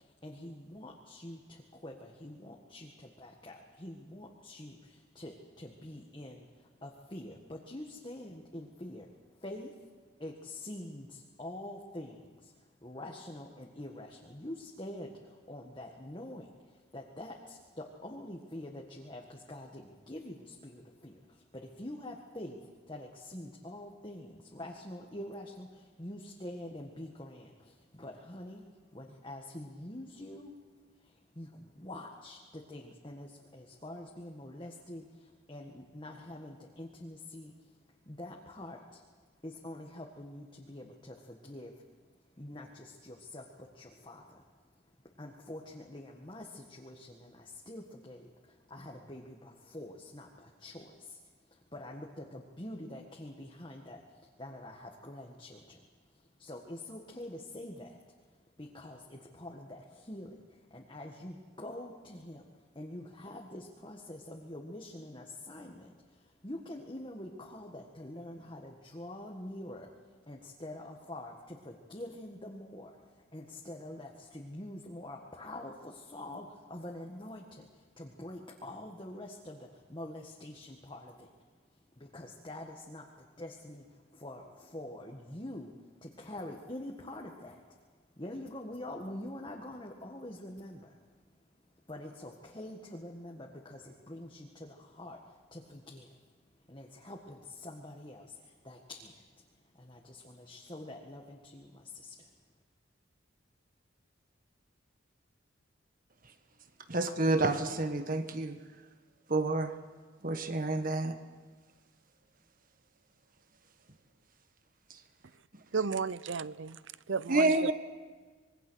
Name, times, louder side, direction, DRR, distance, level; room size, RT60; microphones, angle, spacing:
voice 1, 0.0-6.4 6.8-9.1 9.4-9.7 10.2-12.5 12.8-16.5 16.9-22.6 22.9-28.6 28.9-30.5 31.3-37.5 38.0-39.0 39.4-41.7 42.4-44.4 45.2-48.3 48.7-51.2 51.7-54.0 54.4-55.9 56.4-58.0 58.6-60.4 60.7-62.4 62.7-65.9 66.4-69.9 70.3-72.9 73.3-77.6 78.0-81.3 82.0-83.8 84.1-85.7 86.0-87.6 88.2-91.0 91.9-95.2 95.5-96.2 96.7-99.2 99.8-102.3, left 1 dB, 25° left, 0 dB, 1.7 m, -45 dB
voice 2, 106.9-108.6 109.3-109.7 110.2-111.2 117.3-117.7, right 2 dB, 45° right, 8 dB, 1.5 m, -28 dB
voice 3, 115.7-116.8 117.1-117.7, right 5 dB, 70° right, 17 dB, 0.6 m, -33 dB
26.0 x 22.0 x 6.4 m, 1.5 s
head